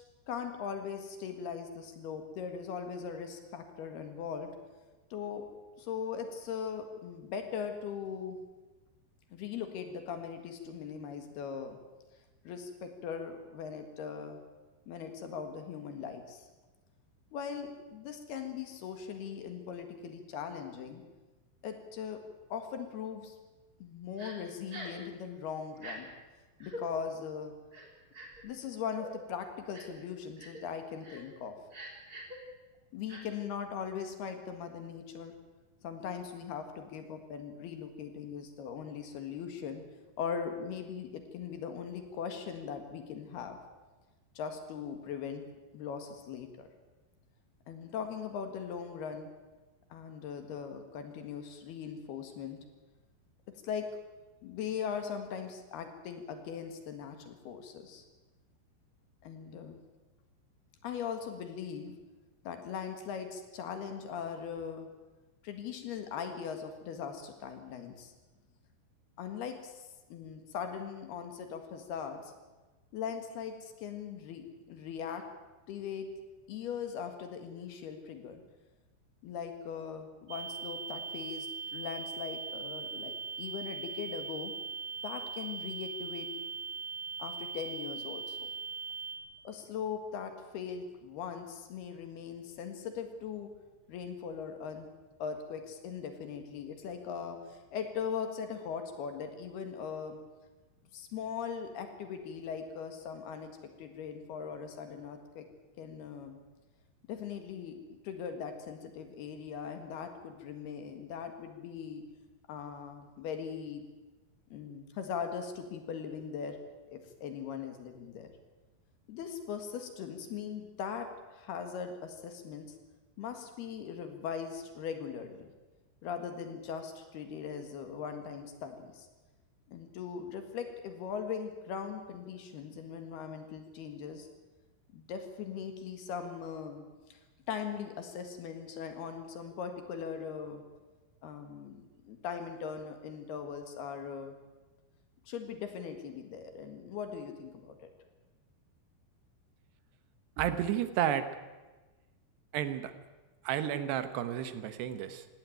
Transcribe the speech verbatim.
can't always stabilize the slope. There is always a risk factor involved. So, so it's uh, better to relocate the communities to minimize the risk factor when it uh, when it's about the human lives. While this can be socially and politically challenging, it uh, often proves more resilient in the long run because uh, this is one of the practical solutions that I can think of. We cannot always fight the mother nature. Sometimes we have to give up, and relocating is the only solution, or maybe it can be the only question that we can have just to prevent losses later. And talking about the long run and uh, the continuous reinforcement, it's like they are sometimes acting against the natural forces. And um, I also believe that landslides challenge our uh, traditional ideas of disaster timelines. Unlike s- mm, sudden onset of hazards, landslides can re- reactivate years after the initial trigger. Like uh, one slope that faced landslide uh, like even a decade ago, that can reactivate after ten years also. A slope that failed once may remain sensitive to rainfall or earth- earthquakes indefinitely. It's like uh, it uh, works at a hotspot that even a small activity like uh, some unexpected rainfall or a sudden earthquake can uh, definitely trigger that sensitive area, and that could remain, that would be uh, very mm, hazardous to people living there if anyone is living there. This persistence means that hazard assessments must be revised regularly rather than just treated as uh, one time studies, and to reflect evolving ground conditions and environmental changes. Definitely some uh, timely assessments and on some particular uh, um, time intern- intervals are uh, should be definitely be there. And what do you think about it? I believe that, and I'll end our conversation by saying this.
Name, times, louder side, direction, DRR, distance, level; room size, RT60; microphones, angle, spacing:
voice 1, 0.3-4.5 5.1-5.5 5.8-8.4 9.3-11.8 12.5-14.4 14.9-16.5 17.3-21.0 21.6-22.2 22.5-23.4 23.8-26.1 26.6-27.6 28.4-31.6 32.9-35.4 35.8-39.8 40.2-43.6 44.4-45.4 45.7-46.7 47.7-49.3 49.9-52.6 53.6-53.9 54.4-58.1 59.2-59.8 60.8-61.9 62.4-64.9 65.4-68.1 69.2-72.3 72.9-75.2 75.7-76.1 76.5-78.4 79.2-84.5 85.0-86.3 87.2-88.5 89.5-93.5 93.9-94.9 95.2-100.2 100.9-103.5 103.8-105.5 105.8-106.4 107.1-112.0 112.5-113.9 114.5-116.6 116.9-118.3 119.1-122.7 123.2-125.5 126.0-129.1 129.7-134.3 134.9-136.8 137.1-137.2 137.5-140.6 141.2-144.3 145.3-147.9, left 7 dB, 65° left, 6 dB, 3.4 m, -40 dB
Crying sobbing, 24.2-24.4 24.7-25.0 25.7-26.0 26.6-26.8 27.7-28.4 29.0-29.1 29.7-30.0 30.4-30.6 31.0-31.2 31.7-32.4 33.1-33.2, equal, 20° right, 3.1 m, -45 dB
sound 1, 80.3-89.1, right 5 dB, 40° right, 2.7 m, -40 dB
voice 2, 150.4-151.3 152.5-152.9 153.4-155.3, right 10 dB, 70° right, 11 dB, 3.0 m, -31 dB
17.5 x 17.5 x 9.2 m, 1.2 s
omnidirectional pair, 5.5 m